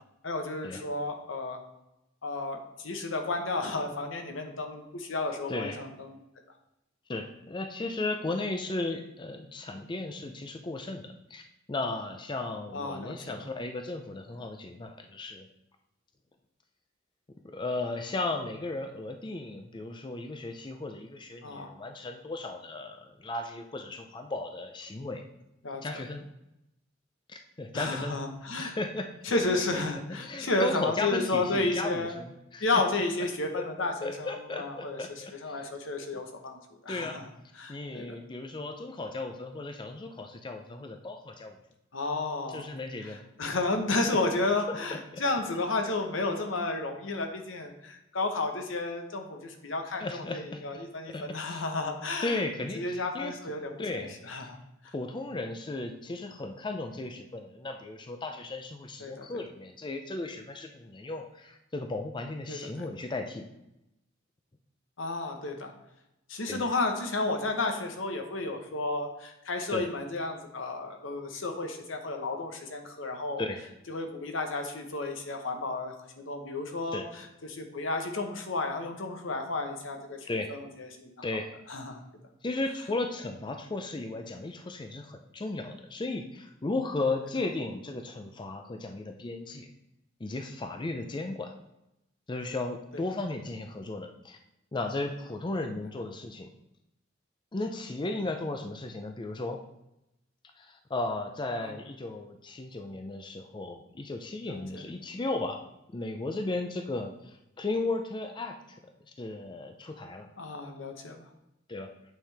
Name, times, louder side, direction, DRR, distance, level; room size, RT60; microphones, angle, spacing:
voice 1, 0.2-1.6 2.2-6.1 12.7-13.4 21.4-21.7 25.6-26.0 27.7-28.7 29.2-32.1 32.6-35.0 35.4-36.6 36.8-37.2 37.6-38.0 41.9-42.7 43.0-52.4 52.7-54.6 54.8-54.9 59.0-59.3 62.5-62.7 65.0-65.7 66.3-73.4 73.9-77.0 77.4-80.2 80.5-81.3 81.7-82.0 92.9-93.0 101.6-101.7 104.5-104.8 110.4-111.2, left 2 dB, 70° left, 5 dB, 1.1 m, -32 dB
voice 2, 7.1-11.4 11.7-15.5 17.5-25.2 25.8-26.3 27.3-28.1 28.6-29.8 30.1-32.6 32.9-33.0 33.6-33.7 34.0-35.6 36.9-37.2 37.7-41.6 42.5-43.2 44.7-45.2 50.0-50.6 51.1-51.6 52.2-53.3 53.8-54.1 54.9-63.5 66.5-66.7 69.7-69.8 73.4-73.6 76.9-77.1 80.3-80.5 81.2-81.5 82.4-89.7 90.2-91.5 92.3-94.4 94.7-96.5 97.5-99.6 100.6-105.6 105.9-108.8 109.2-110.3 111.7-111.9, left 2 dB, 25° left, 5 dB, 0.5 m, -35 dB
9.0 x 5.6 x 3.4 m, 0.87 s
head